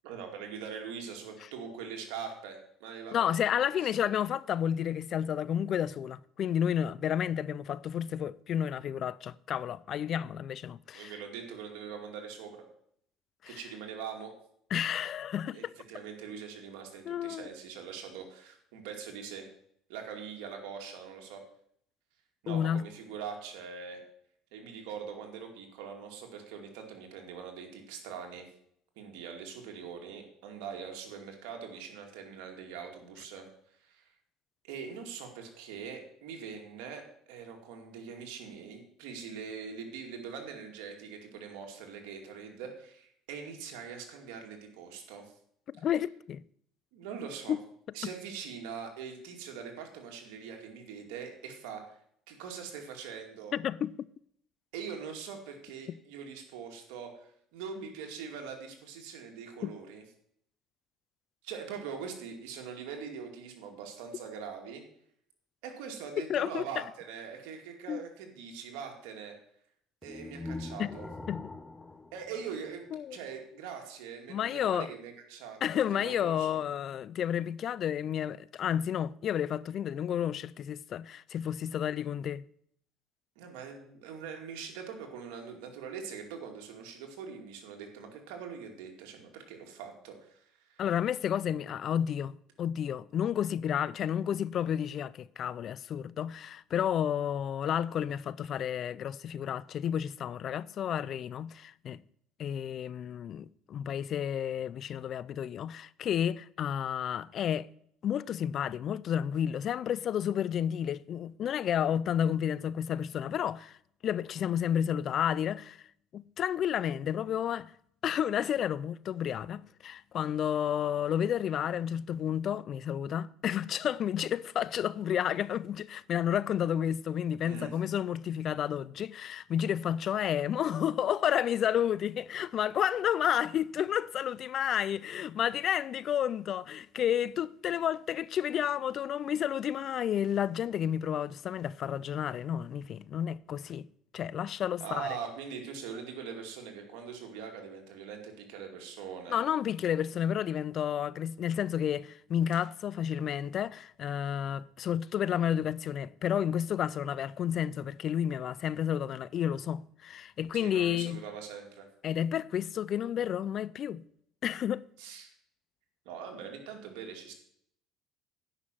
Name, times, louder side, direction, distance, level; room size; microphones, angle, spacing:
voice 1, 0.0-3.3 3.8-3.9 10.9-12.6 13.5-14.3 15.5-19.5 19.9-21.4 22.4-24.0 24.5-28.4 29.0-33.4 33.9-34.0 34.6-37.0 37.3-45.3 46.9-47.6 47.9-51.8 52.3-53.5 54.7-57.1 57.5-60.0 61.4-64.8 65.6-69.3 70.0-71.1 72.1-76.6 83.4-90.4 127.4-127.7 144.8-149.4 160.6-161.9 165.0-165.3 166.1-167.3, right 6 dB, 85° right, 2.3 m, -42 dB
voice 2, 3.1-11.2 13.4-13.6 14.7-15.7 17.1-17.5 22.5-22.9 45.7-46.4 47.5-47.6 53.5-53.9 59.6-59.7 66.3-66.6 67.9-68.0 70.8-70.9 71.3-71.5 72.9-73.2 74.3-74.9 75.6-82.4 90.8-92.3 92.6-102.0 102.4-107.7 108.0-113.8 114.0-115.8 116.1-117.7 118.0-143.9 144.1-145.1 149.3-161.2 162.0-164.0 164.4-164.9, left 9 dB, 50° left, 0.4 m, -31 dB
sound 1, 70.0-73.2, left 2 dB, 15° left, 0.8 m, -43 dB
9.7 x 6.0 x 7.6 m
supercardioid pair, 100°, 0 cm